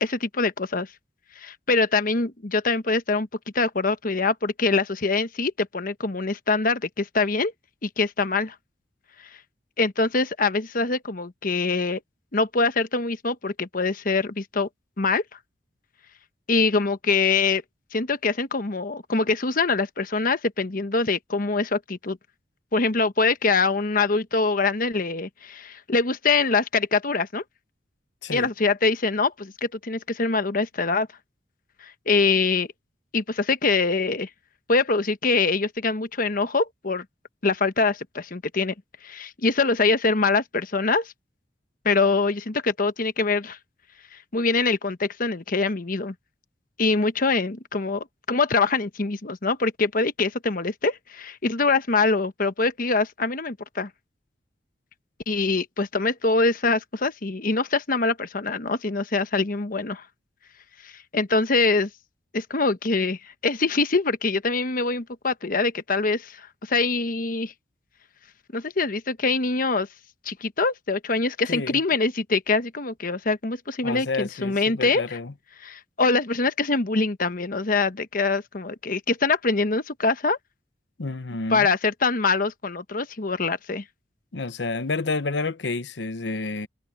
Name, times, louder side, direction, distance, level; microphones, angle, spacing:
voice 1, 0.0-0.9 1.4-3.3 3.5-7.5 7.8-8.5 9.8-12.0 12.3-14.7 15.0-15.2 16.5-17.6 17.9-22.2 22.7-27.4 28.3-31.1 31.8-32.7 33.1-34.3 34.7-37.0 37.4-38.7 39.0-41.1 41.8-43.6 44.1-46.1 46.8-53.9 55.3-60.0 60.8-61.9 62.3-67.5 68.5-69.9 70.2-75.2 75.6-80.4 81.5-83.8, left 3 dB, 50° left, 1.1 m, -24 dB
voice 2, 71.5-71.8 73.8-75.3 81.0-81.7 84.3-86.7, left 3 dB, 75° left, 0.9 m, -29 dB
head